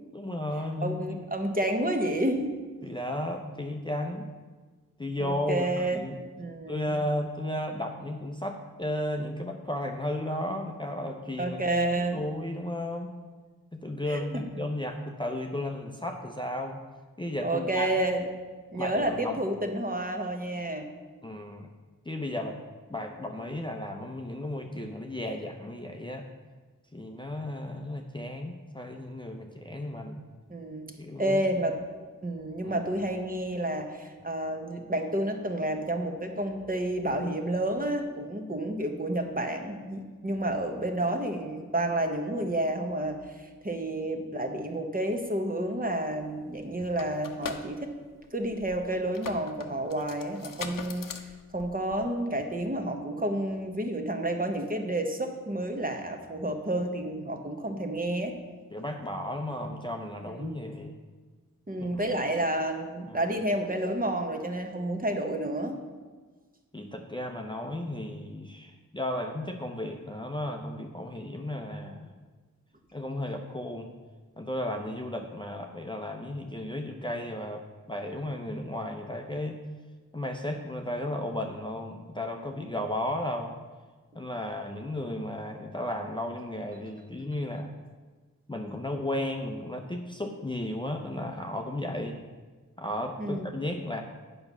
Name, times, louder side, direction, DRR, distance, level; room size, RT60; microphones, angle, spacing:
voice 1, 0.1-1.2 2.8-4.3 5.0-5.7 5.9-6.2 6.7-11.6 12.0-13.1 13.7-16.8 17.2-17.9 18.7-19.4 21.2-21.7 22.1-22.6 22.9-26.3 26.9-30.2 31.0-31.4 32.6-32.8 58.7-60.9 61.8-62.1 63.1-63.3 66.7-72.1 72.9-73.9 74.4-77.6 77.9-79.6 80.1-83.5 84.1-87.7 88.5-92.2 92.8-94.0, left 1 dB, 15° left, 2 dB, 0.6 m, -34 dB
voice 2, 0.8-2.6 5.2-6.0 6.4-7.0 11.4-12.2 14.1-14.5 17.4-18.2 18.7-20.9 30.5-31.8 32.2-47.9 48.3-51.1 51.5-58.3 60.4-60.5 61.7-65.8 93.2-93.4, right 1 dB, 25° right, 4 dB, 0.9 m, -30 dB
sound 1, 46.2-46.3 46.5-52.2, left 6 dB, 70° left, 0.8 m, -42 dB
8.7 x 5.4 x 6.0 m, 1.4 s
wide cardioid pair, 100°, 34 cm